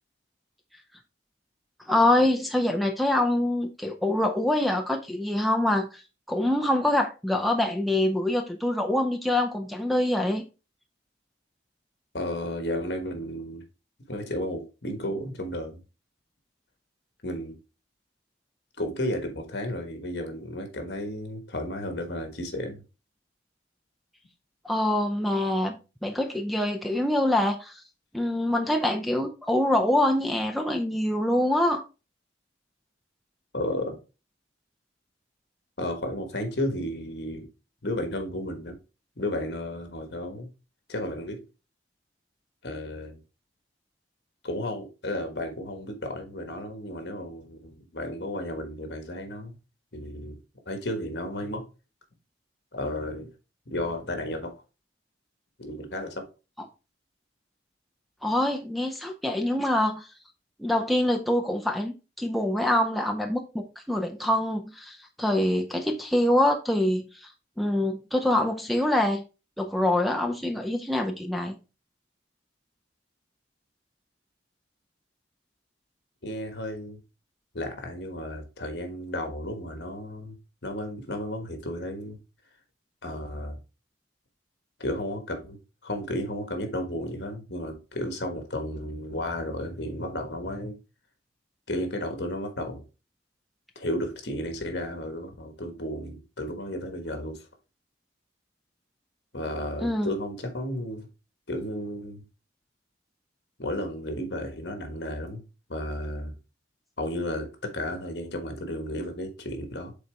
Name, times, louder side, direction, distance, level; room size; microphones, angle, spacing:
voice 1, 1.9-6.0 6.3-10.4 24.6-25.7 26.0-27.8 28.1-31.8 58.2-60.1 60.6-67.3 67.6-69.2 69.6-71.6 99.8-100.1, left 1 dB, ahead, 0.4 m, -25 dB
voice 2, 12.1-13.6 14.1-15.8 17.2-17.6 18.8-22.8 33.5-34.0 35.8-37.5 37.8-38.8 39.2-40.5 40.9-41.4 42.6-43.2 44.4-49.5 49.9-50.4 50.7-51.6 52.7-53.3 53.7-54.5 55.6-56.3 76.2-77.0 77.5-80.4 80.6-82.2 83.0-83.6 84.8-85.6 85.8-90.7 91.7-92.8 93.7-97.5 99.3-101.1 101.5-102.2 103.6-105.4 105.7-106.3 107.0-109.9, left 1 dB, 60° left, 1.3 m, -33 dB
6.9 x 4.0 x 3.4 m
head